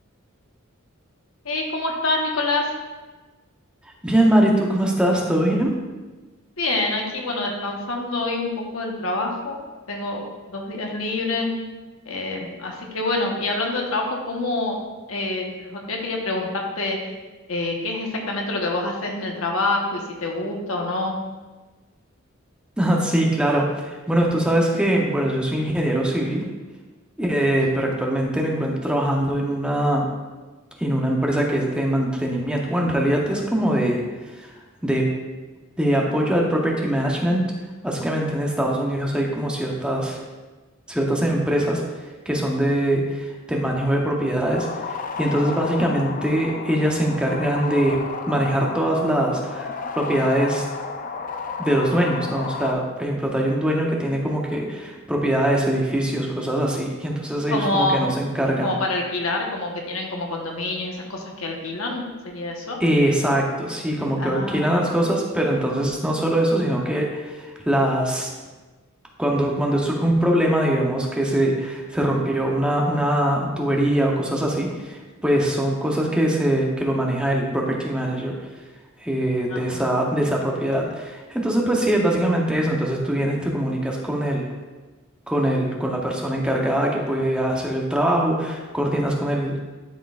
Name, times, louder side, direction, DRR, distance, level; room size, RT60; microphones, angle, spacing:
voice 1, 1.4-2.7 6.6-9.6 9.9-11.5 12.0-14.8 15.1-17.0 17.5-21.2 57.5-58.1 58.6-62.8 64.2-65.0 79.5-79.9, left 2 dB, 80° left, 0 dB, 1.1 m, -26 dB
voice 2, 4.0-5.8 22.8-26.4 27.2-30.1 30.8-34.0 34.3-34.5 34.8-35.1 35.8-37.4 37.8-40.2 40.9-41.8 42.3-44.7 45.2-49.7 50.0-50.6 51.6-58.7 62.8-68.3 69.2-78.4 79.0-84.5 85.3-89.6, right 1 dB, 5° right, -1 dB, 0.7 m, -22 dB
sound 1, 44.5-52.7, left 4 dB, 40° left, 0.4 m, -32 dB
11.5 x 4.5 x 2.4 m, 1.2 s
head